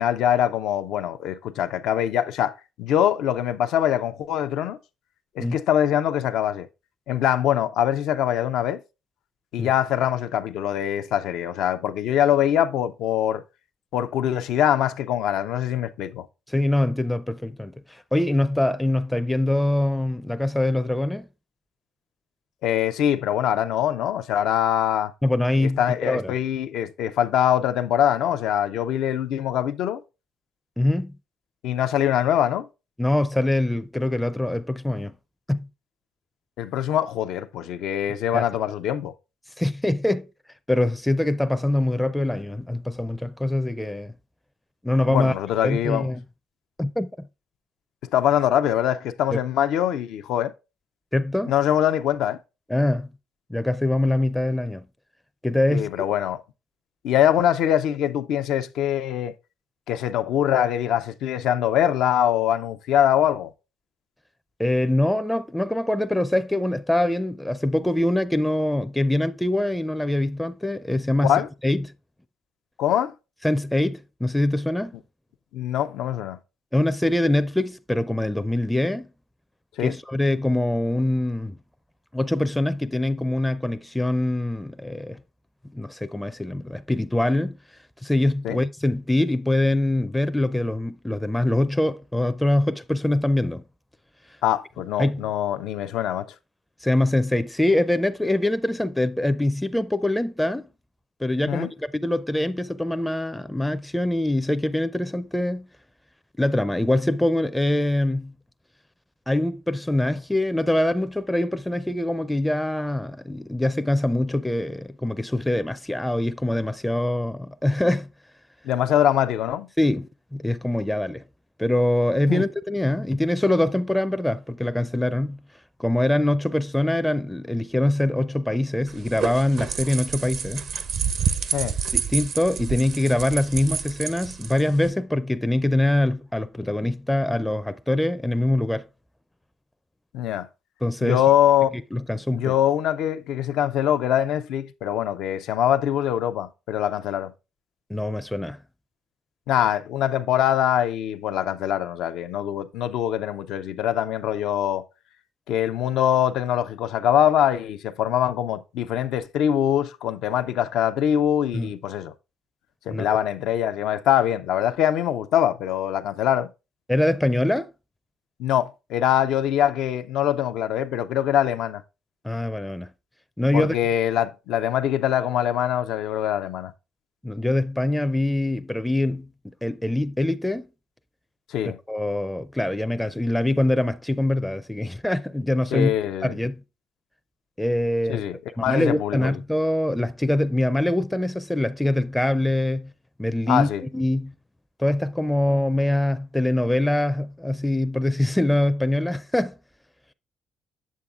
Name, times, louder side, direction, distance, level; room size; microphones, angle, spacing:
voice 1, 0.0-4.8 5.4-6.7 7.1-8.8 9.5-13.4 13.9-16.3 22.6-25.1 25.6-30.0 31.6-32.7 36.6-39.1 45.1-46.1 48.1-50.5 51.5-52.4 55.7-56.4 57.0-59.3 59.9-63.5 71.2-71.5 72.8-73.1 75.5-76.4 79.8-80.0 88.4-88.6 94.4-96.3 101.5-101.7 118.6-119.7 122.3-122.4 131.5-131.7 140.1-140.5 141.0-141.7 142.3-147.3 149.5-154.8 155.5-162.1 162.9-166.5 168.4-171.8 173.5-176.7 181.5-181.8 185.7-186.3 188.1-189.3 193.5-193.8, left 10 dB, 80° left, 0.5 m, -23 dB
voice 2, 16.5-21.3 25.2-26.3 30.8-31.1 33.0-35.1 35.5-35.7 38.3-38.4 39.6-40.3 40.7-44.1 44.8-45.3 45.6-46.2 46.8-47.3 49.3-49.4 51.1-51.5 52.7-53.1 53.5-54.8 55.4-55.9 64.6-71.8 73.4-75.0 76.7-79.1 79.8-81.6 82.1-85.2 85.7-87.6 88.0-93.6 95.0-95.2 96.8-100.7 101.2-105.7 106.4-108.3 109.3-118.1 119.8-121.2 121.6-125.4 125.8-130.6 131.9-138.9 140.8-141.2 141.9-142.5 147.9-148.6 161.5-161.7 162.9-163.0 166.9-167.7 172.2-172.9 173.4-173.8 177.2-180.7 181.9-185.9 186.2-186.6 187.6-188.2 188.6-192.9 193.2-194.3 194.8-199.6, left 1 dB, 5° left, 0.4 m, -24 dB
sound 1, 128.9-134.9, right 6 dB, 60° right, 0.6 m, -29 dB
8.3 x 7.0 x 2.4 m
supercardioid pair, 70°, 0 cm